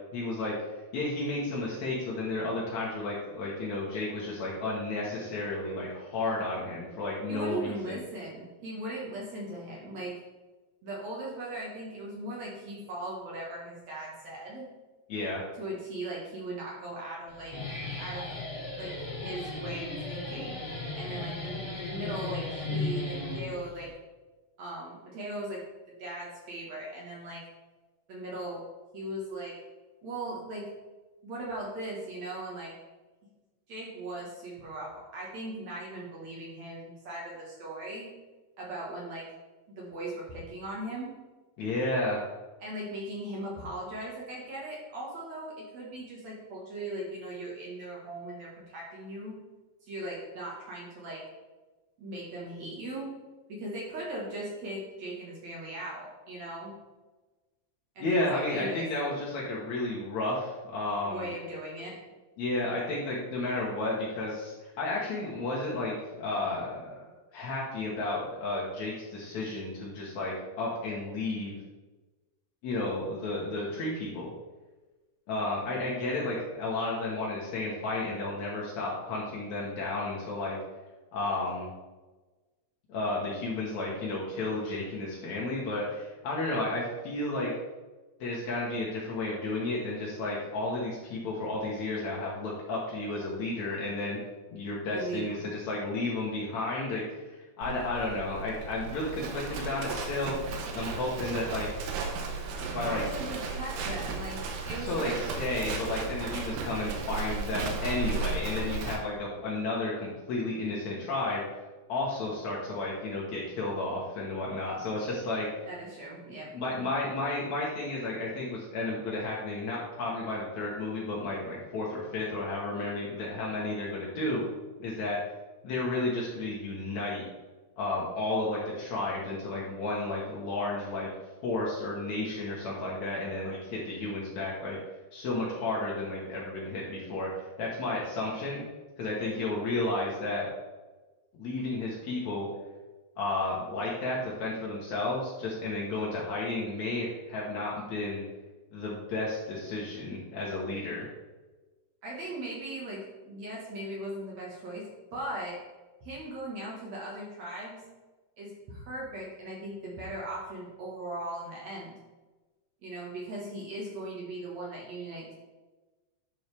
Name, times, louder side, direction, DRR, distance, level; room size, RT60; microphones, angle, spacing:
voice 1, 0.1-0.5 0.9-8.0 15.1-15.4 41.6-42.2 58.0-61.3 62.4-67.0 67.3-71.6 72.6-74.3 75.3-80.6 81.1-81.7 82.9-87.5 88.2-94.2 94.5-97.0 97.3-100.4 100.7-101.7 102.7-103.0 104.8-111.4 111.9-115.5 116.5-124.5 124.8-125.2 125.6-127.3 127.8-131.1 131.4-134.8 135.1-137.3 137.6-138.6 139.0-140.5 141.3-142.5 143.2-148.2 148.7-151.1, left 2 dB, 85° left, -4 dB, 1.6 m, -32 dB
voice 2, 7.3-10.2 10.8-14.7 15.5-17.5 18.0-18.3 18.8-18.9 19.2-20.6 21.0-23.9 24.6-25.6 26.0-27.4 28.1-28.6 28.9-29.6 30.0-30.7 31.2-32.7 33.7-38.1 38.6-39.3 39.7-41.1 42.6-49.4 49.8-51.2 52.0-53.1 53.5-56.7 58.0-58.9 61.0-62.0 94.9-95.5 102.9-105.2 115.7-116.5 116.8-116.9 152.0-155.6 156.0-157.8 158.4-162.0 162.8-165.3, right 1 dB, 55° right, -4 dB, 2.0 m, -39 dB
Guitar, 17.3-23.9, left 2 dB, 20° left, 1.9 m, -36 dB
Livestock farm animals working animals, 97.6-109.0, right 4 dB, 85° right, 3.5 m, -35 dB
11.5 x 5.4 x 3.5 m, 1.2 s
omnidirectional pair, 5.3 m